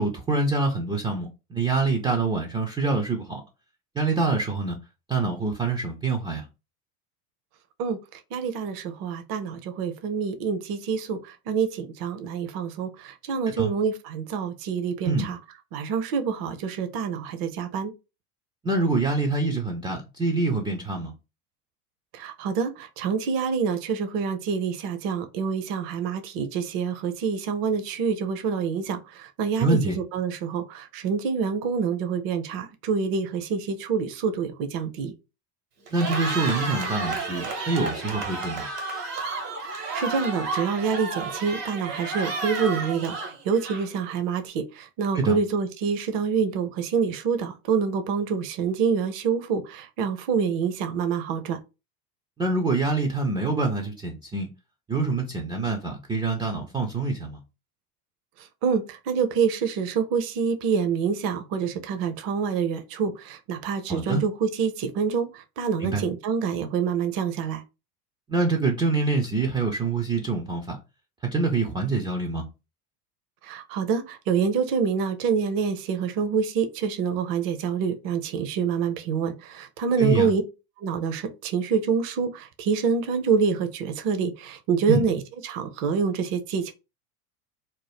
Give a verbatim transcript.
我突然加了很多项目，那压力大到晚上睡觉都睡不好。压力大的时候呢，大脑会发生什么变化呀？嗯，压力大的时候啊，大脑就会分泌应激激素，让你紧张，难以放松，这样呢是的。就容易烦躁，记忆力变嗯，差，晚上睡不好就是大脑还在加班。那如果压力它一直很大，记忆力会变差吗？好的，长期压力呢，确实会让记忆力下降，因为像海马体这些和记忆相关的区域就会受到影响。那压没问题。力激素高的时候，神经元功能就会变差，注意力和信息处理速度也会降低。那这些受影响的大脑区域，它有机会恢复吗？是这样的，只要压力减轻，大脑还是有恢复能力的，尤其是像海马体，那规律对的。作息、适当运动和心理疏导都能够帮助神经元修复，让负面影响慢慢好转。那如果压力它没有办法去减轻，有什么简单办法可以让大脑放松一下吗？嗯，那就可以试试深呼吸、闭眼冥想，或者是看看窗外的远处，哪怕只专好的，注呼吸几分钟，大脑的明白。紧张感也会慢慢降下来。那这个正念练习还有深呼吸这种方法，它真的可以缓解焦虑吗？好的，有研究证明呢，正念练习和深呼吸确实能够缓解焦虑，让情绪慢慢平稳。它们可以呀。能够引大脑的是情绪中枢，提升专注力和决策力。你觉得嗯。哪些场合用这些技巧？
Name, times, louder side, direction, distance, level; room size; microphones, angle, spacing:
voice 1, 0.0-3.4 4.0-4.8 5.1-6.4 13.6-13.7 15.0-15.3 18.6-21.1 29.6-30.0 35.9-38.7 45.1-45.4 52.4-54.5 54.9-57.4 63.9-64.2 65.8-66.0 68.3-70.8 71.3-72.4 80.0-80.3 84.9-85.0, right 3 dB, 10° right, 0.3 m, -25 dB
voice 2, 7.8-15.4 15.7-17.9 22.1-35.1 39.7-51.6 58.6-67.6 73.4-80.4 80.8-86.7, right 6 dB, 50° right, 0.6 m, -27 dB
Cheering, 35.8-44.1, right 3 dB, 85° right, 1.3 m, -31 dB
2.7 x 2.1 x 3.3 m
hypercardioid pair, 80°, 46 cm